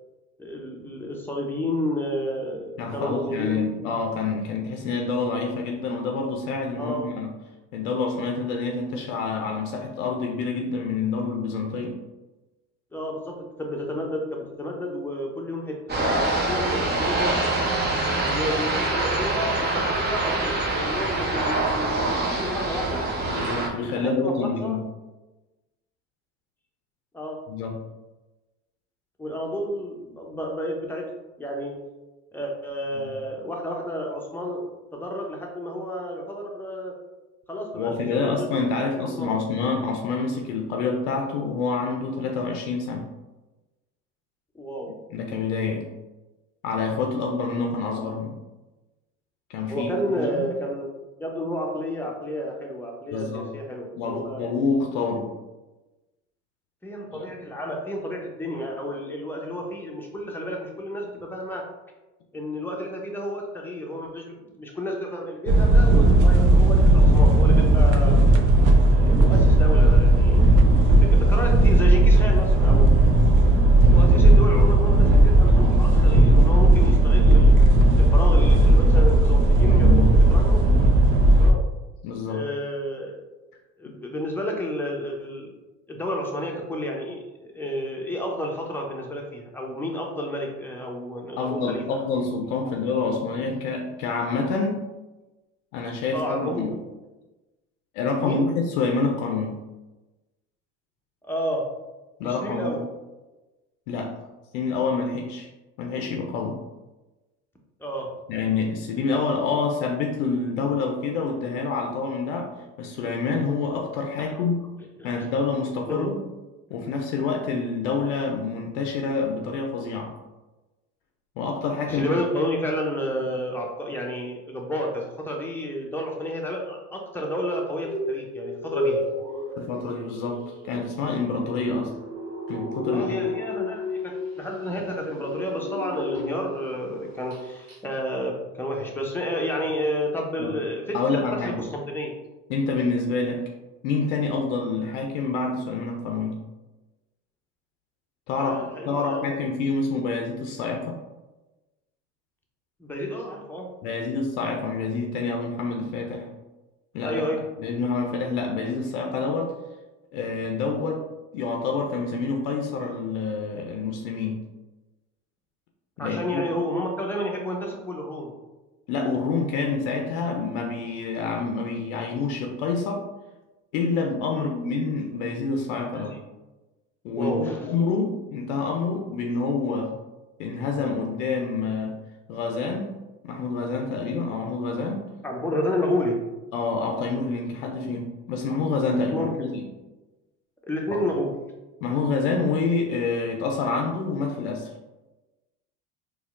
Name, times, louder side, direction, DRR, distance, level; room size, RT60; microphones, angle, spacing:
voice 1, 0.4-3.7 6.8-7.1 12.9-17.5 18.0-23.1 23.9-24.8 27.1-27.4 29.2-31.1 31.4-31.8 32.3-36.9 37.5-38.5 38.8-39.3 44.5-45.0 49.7-50.9 51.2-54.4 55.2-55.3 56.8-61.6 62.3-68.3 68.9-70.5 71.0-72.9 73.9-77.5 78.0-80.6 81.4-81.6 82.3-83.2 83.8-85.5 85.9-91.8 96.1-96.9 98.2-98.4 101.2-101.7 102.2-102.8 107.8-108.1 114.2-114.5 115.0-115.1 115.9-116.1 121.9-129.0 132.9-142.2 148.4-149.4 152.8-153.7 157.0-157.4 166.0-168.3 174.3-174.5 175.9-176.2 177.2-177.6 185.2-186.2 189.1-189.5 190.7-191.3, equal, 5° left, -1 dB, 0.7 m, -31 dB
voice 2, 2.8-7.3 7.7-12.0 23.2-24.8 27.5-27.8 37.7-43.1 45.1-45.9 46.6-48.4 49.5-50.5 53.1-53.5 54.0-55.3 57.1-57.2 68.5-68.7 69.2-69.6 73.7-74.5 79.6-80.1 82.0-82.4 91.4-94.8 95.7-96.7 97.9-99.6 102.2-102.8 103.9-104.1 104.5-105.5 105.8-106.6 108.3-112.5 112.8-114.6 115.0-116.2 116.7-120.1 121.4-122.1 129.6-131.9 132.5-133.3 140.4-140.5 140.9-141.6 142.5-143.4 143.8-146.4 148.3-151.0 153.8-156.3 156.9-157.3 157.6-159.5 160.1-161.0 161.3-164.4 166.0-166.5 168.9-173.0 173.7-176.1 177.0-179.9 180.4-182.0 182.3-183.0 183.2-185.1 186.5-189.5 190.9-191.1 191.8-194.7, left 4 dB, 75° left, 2 dB, 0.5 m, -27 dB
sound 1, 15.9-23.7, right 2 dB, 25° right, 0.8 m, -25 dB
sound 2, 65.5-81.5, right 1 dB, 55° right, 0.6 m, -16 dB
sound 3, 127.6-136.8 137.1-137.4 137.7-137.8, left 2 dB, 85° right, 1.1 m, -32 dB
4.1 x 2.3 x 2.5 m, 1.1 s
hypercardioid pair, 70°, 38 cm